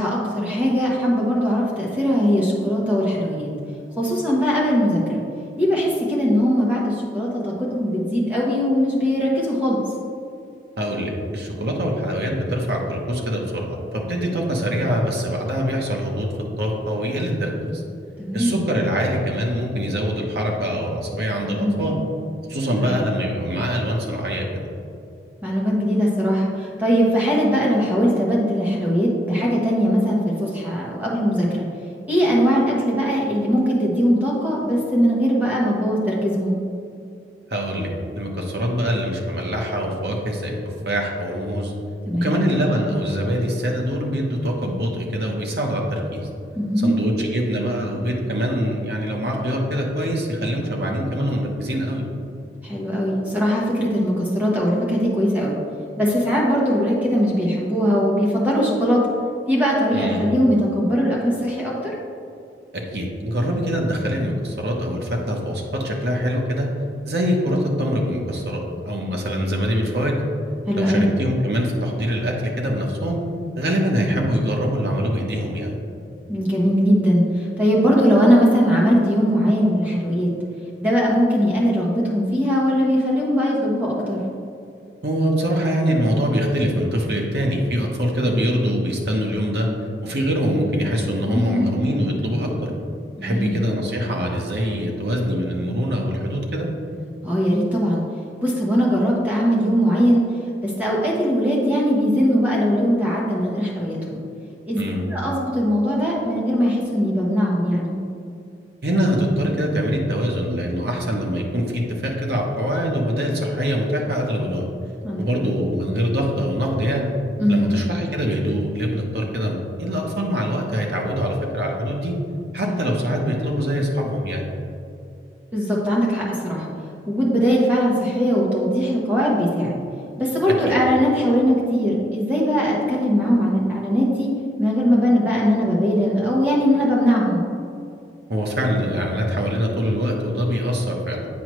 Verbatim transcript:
أكتر حاجة حابة برضه أعرف تأثيرها هي الشوكولاتة والحلويات، خصوصًا بقى قبل المذاكرة، ليه باحس كده إن هُم بعد الشوكولاتة طاقتهم بتزيد أوي ومش بيركّزوا خالص؟ هاقول لِك، الشوكولاتة والحلويات بترفع الجلوكوز كده بسرعة، فبتدّي طاقة سريعة بس بعدها بيحصل هبوط في الطاقة ويقل التركيز. تمام. السكر العالي كمان ممكن يزوّد الحركة أو العصبية عند الأطفال، إمم. خصوصًا بقى لمّا يبقى معاه ألوان صناعية كده. معلومات جديدة الصراحة. طيب في حالة بقى لو حاولت أبدِّل الحلويات بحاجة تانية مثلًا في الفسحة أو قبل المذاكرة، إيه أنواع الأكل بقى اللي ممكن تدّيهم طاقة بس من غير بقى ما تبوّظ تركيزهم؟ هاقول لِك، المكسرات بقى اللي مش مملحة والفواكه زي التفاح أو الموز، وكمان تمام. اللبن أو الزبادي السادة دول بيدّوا طاقة ببطء كده وبيساعدوا على التركيز. اهم. ساندوتش جبنة بقى أو بيض كمان يعني لو معاه خيار كده كويس يخلّيهم شبعانين كمان ومركّزين أوي. حلو أوي. الصراحة فكرة المكسرات أو الفاكهة دي كويسة أوي، بس ساعات برضه الولاد كده مش بيحبوها وبيفضّلوا الشوكولاتة، في بقى طريقة إمم. تخلّيهم يتقبّلوا الأكل الصحّي أكتر؟ أكيد جربي كده تدخلي المكسرات أو الفاكهة في وصفات شكلها حلو كده زي كرات التمر بالمكسرات أو مثلا زبادي بالفواكه. حلو لو أوي. شاركتيهم كمان في تحضير الأكل كده بنفسهم غالبا هيحبوا يجربوا اللي عملوه بإيديهم يعني. جميل جدًا. طيب برضه لو أنا مثلًا عملت يوم معيّن للحلويات، ده بقى ممكن يقلل رغبتهم فيها والّا بيخلّيهم بقى يطلبوها أكتر؟ هو بصراحة يعني الموضوع بيختلف من طفل للتاني، في أطفال كده بيرضوا وبيستنوا اليوم ده وفي غيرهم ممكن يحسوا إن هم اهم. محرومين ويطلبوا أكتر. تحبي اهم. كده نصيحة عن إزاي توازني بين المرونة والحدود كده؟ آه يا ريت طبعًا. بُص هو أنا جرّبت أعمل يوم معيّن، بس أوقات الولاد يعني بيزنّوا بقى لو اليوم ده عدّى من غير حلوياتهم. إزاي امم بقى أضبط الموضوع ده من غير ما يحسّوا إني بامنعهم يعني؟ هنا هتضطري كده تعملي التوازن لأنه أحسن لما يكون في اتفاق كده على القواعد وبدائل صحية متاحة أغلب الوقت، عندك حق. وبرضه من غير ضغط أو نقد يعني. لما اهم. تشرحي كده بهدوء ليه بنختار كده الأطفال مع الوقت هيتعودوا على فكرة على الحدود دي حتى لو ساعات بيطلبوا زي أصحابهم يعني. بالضبط، عندك حق الصراحة. وجود بدايل فعلًا صحية وتوضيح القواعد بيساعد، بس برضه أكيد. الإعلانات حوالينا كتير، إزاي بقى أتكلم معاهم عن الإعلانات دي من غير ما أبان بقى إن أنا بابالغ أو يعني إن أنا بامنعهم؟ هو فعلا الإعلانات حوالينا طول الوقت وده بيأثر فعلا.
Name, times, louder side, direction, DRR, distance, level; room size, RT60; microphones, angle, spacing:
voice 1, 0.0-3.5 4.0-5.2 5.6-9.8 18.2-18.6 21.5-22.0 22.8-22.9 25.4-31.6 32.1-36.6 42.1-42.5 46.5-47.0 52.6-55.6 56.0-59.0 59.5-61.9 70.7-71.1 76.3-80.3 80.8-84.2 91.2-91.9 93.2-93.6 97.2-98.0 98.4-100.3 100.6-104.2 104.6-104.8 105.1-108.0 115.0-115.3 117.4-117.8 122.6-122.8 125.5-126.7 127.1-129.7 130.2-134.3 134.6-137.4, equal, 10° right, -4 dB, 1.0 m, -20 dB
voice 2, 10.8-16.3 16.6-17.8 18.3-22.0 22.5-24.6 37.5-37.9 38.1-40.6 40.9-41.7 42.2-46.3 46.8-52.0 59.9-60.3 62.7-66.7 67.0-70.2 70.8-73.2 73.6-75.8 85.0-89.7 90.0-92.7 93.2-96.7 104.8-105.1 108.8-114.6 115.2-117.1 117.5-122.1 122.5-124.5 130.7-130.8 138.3-141.3, equal, 65° right, 0 dB, 1.0 m, -24 dB
8.4 x 4.9 x 3.1 m, 2.5 s
head